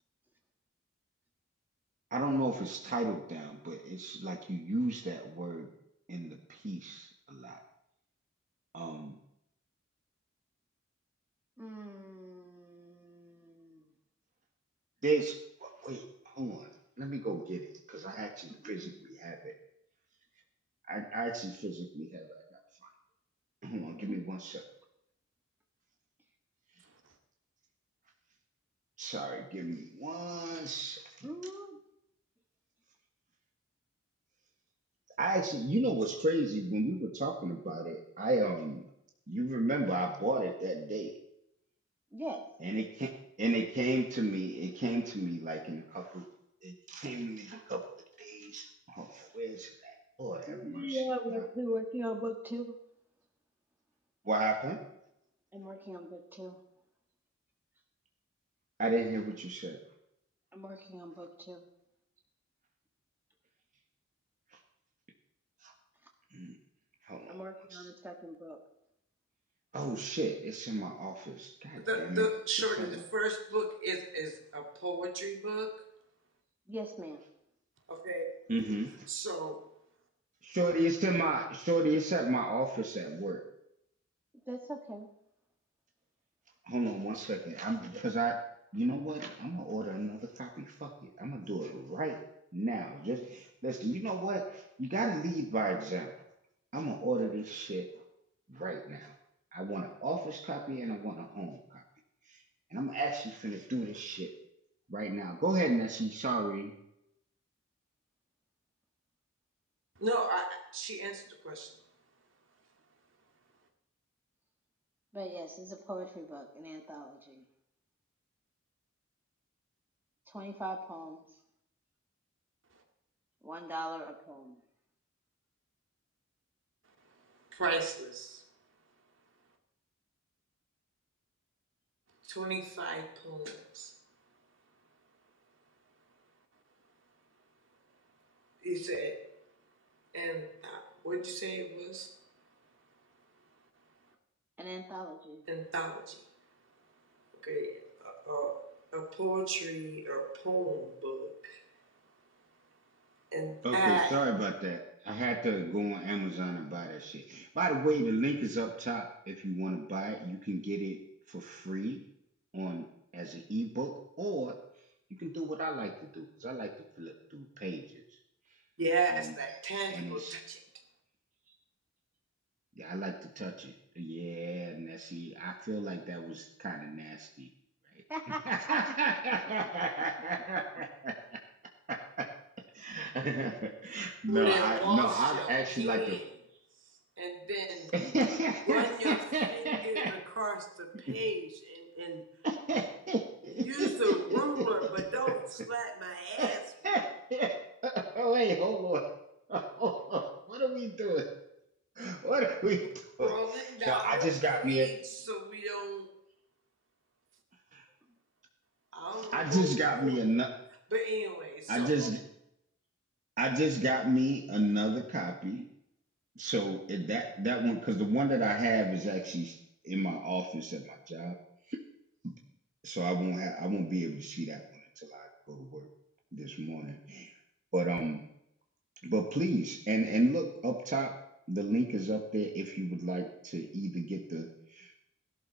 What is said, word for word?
I don't know if it's titled down, but it's like you use that word in the piece a lot. Um, Mm. there's wait, hold on. Let me go get it because I actually physically have it. I, I actually physically have it. I gotta find it. Hold on, give me one second. Sorry, give me one second. Mm. I actually, you know what's crazy? When we were talking about it, I um, you remember I bought it that day, Yes. and it came, and it came to me. It came to me like in a couple. It came to me in a couple of days. Hold on, where's it at? Lord have mercy. Yeah, I'm Not actually working on book two. what happened? I'm working on book two. I didn't hear what you said. I'm working on book two. Mm, hold on. I'm working on the second book. Oh shit! It's in my office. God The damn it! the It's shorty, the having. first book is is a poetry book. Yes, ma'am. Okay, Mm-hmm. so Shorty, it's in my shorty. It's at my office at work. That's okay. Hold on one second. I'm because I. You know what? I'm gonna order another copy. Fuck it. I'm gonna do it right now. Just listen. You know what? You gotta lead by example. I'm gonna order this shit right now. I want an office copy and I want a home copy. And I'm actually finna do this shit right now. Go ahead, Nessie. Sorry. no, I she answered the question. But yes, it's a poetry book, an anthology. twenty-five poems, one dollar a poem. Priceless. Twenty-five poems. You said, and uh, what'd you say it was? An anthology. Anthology. Okay, a, a, a poetry or poem book, and Okay, that sorry about that. I had to go on Amazon and buy that shit. By the way, the link is up top. If you want to buy it, you can get it for free on as an ebook, or you can do what I like to do because I like to flip through pages. yes, Um, that and tangible, it's touch it. yeah, I like to touch it. Yeah, Nessie, I feel like that was kind of nasty, right? No, Put in I no, wash I your actually like to. hands, and then run your fingers across the page, and and use the ruler, but don't slap my ass with it. Wait, hold on. Hold on. What are we doing? What are we doing? Scrolling No, down I the just got me a page so we don't. I don't know I what just we got me doing. a But anyway, I so just I just got me another copy. So it, that that one because the one that I have is actually in my office at my job. So I won't have I won't be able to see that one until I go to work this morning. But um but please and and look up top, the link is up there if you would like to either get the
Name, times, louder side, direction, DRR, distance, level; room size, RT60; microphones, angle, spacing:
voice 1, 2.1-5.7 6.1-7.6 8.7-9.2 15.0-16.7 17.0-19.4 20.9-22.4 23.6-24.6 29.0-31.0 35.2-38.9 39.3-41.1 42.6-43.1 43.4-46.2 46.6-47.8 48.2-51.0 54.3-54.8 58.8-59.8 66.3-66.5 67.1-67.4 69.7-72.3 72.8-72.9 78.5-79.1 80.4-83.4 86.7-88.4 88.7-92.2 92.5-96.1 96.7-97.9 98.5-99.1 99.5-101.8 102.7-104.3 104.9-106.7 153.6-161.0 161.3-162.0 162.5-162.9 163.1-164.5 165.2-166.7 167.0-167.8 169.2-169.3 169.9-170.4 172.8-177.5 178.5-181.1 181.9-182.3 182.8-186.2 187.9-190.1 191.1-191.2 192.4-194.6 196.4-196.6 196.8-197.5 197.8-199.1 199.5-201.3 202.0-202.9 203.2-203.3 203.9-204.9 207.7-207.8 209.2-210.5 211.7-212.2 213.4-215.7 216.4-219.6 219.8-221.4 221.7-221.8 222.2-222.3 222.8-224.6 225.0-225.9 226.3-227.3 227.7-228.2 229.0-231.2 231.5-234.5 234.7-235.0, right 2 dB, 40° right, 3 dB, 1.6 m, -33 dB
voice 2, 11.6-13.8 18.6-19.0 23.9-24.3 31.2-31.8 42.1-42.5 50.5-52.8 55.5-56.6 60.5-61.7 67.3-68.6 76.7-77.2 84.5-85.1 115.1-117.4 120.3-121.2 123.4-124.6 144.6-145.4 178.1-178.8, equal, 10° right, 2 dB, 1.8 m, -41 dB
voice 3, 71.8-75.7 77.9-78.3 79.1-79.6 110.0-111.7 127.5-128.4 132.2-133.9 138.6-139.2 140.1-142.1 145.5-146.2 147.4-148.6 148.9-151.6 153.3-154.2 168.8-170.6 184.3-186.2 187.2-187.9 188.7-189.2 189.5-192.2 193.6-196.6 203.2-206.1 208.9-209.7 209.9-210.3 210.9-212.1, right 2 dB, 80° right, 4 dB, 2.3 m, -34 dB
17.5 x 12.0 x 4.2 m, 0.76 s
head